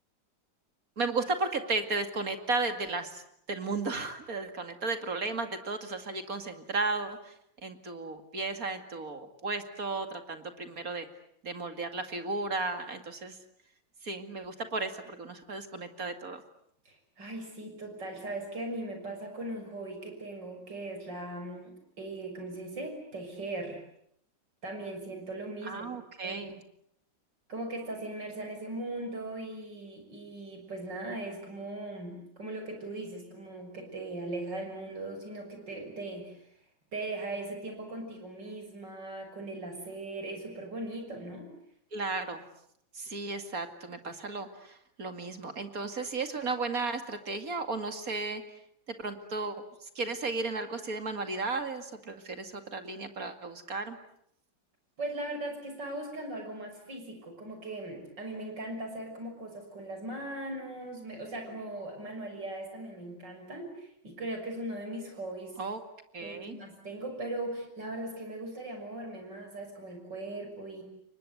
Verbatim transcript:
Me gusta porque te te desconecta de de las del mundo, te desconecta de problemas, de todo, tú estás allí concentrado en tu pieza, en tu puesto, tratando primero de de moldear la figura. Entonces, sí, me gusta por eso, porque uno se desconecta de todo. Ay, sí, total. ¿Sabes qué? A mí me pasa con un hobby que tengo que es la, mm, eh, ¿cómo se dice? Tejer. También siento lo Ah, mismo. okey. eh, como que estás inmersa en ese mundo y, y pues nada, es como, como lo que tú dices, como que te aleja del mundo, sino que te, te, te deja ese tiempo contigo misma, con el hacer, es súper bonito, ¿no? Claro, sí, exacto, me pasa lo, lo mismo. Entonces, sí es una buena estrategia o no sé, de pronto, ¿quieres seguir en algo así de manualidades o prefieres otra línea para buscar? Pues la verdad es que estaba buscando algo más físico, como que mm, a mí me encanta hacer como cosas con las manos, me- o sea, como manualidades también me encantan y creo que es uno de mis hobbies Ok, eh, que más tengo, pero la verdad es que me gustaría moverme más, ¿sabes? Como el cuerpo y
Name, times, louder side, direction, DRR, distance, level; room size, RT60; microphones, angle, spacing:
voice 1, 1.0-3.2 3.5-7.3 7.6-11.1 11.4-13.4 14.0-16.4 25.6-26.6 41.9-42.4 42.9-48.4 48.9-49.6 49.8-54.0 65.6-65.8 66.1-66.6, right 3 dB, 50° right, 7 dB, 2.6 m, -34 dB
voice 2, 16.9-23.8 24.6-25.9 26.2-26.5 27.5-36.3 36.9-41.5 55.0-65.6 66.2-70.8, right 2 dB, 65° right, 4 dB, 6.9 m, -39 dB
29.0 x 24.0 x 8.1 m, 0.70 s
omnidirectional pair, 2.0 m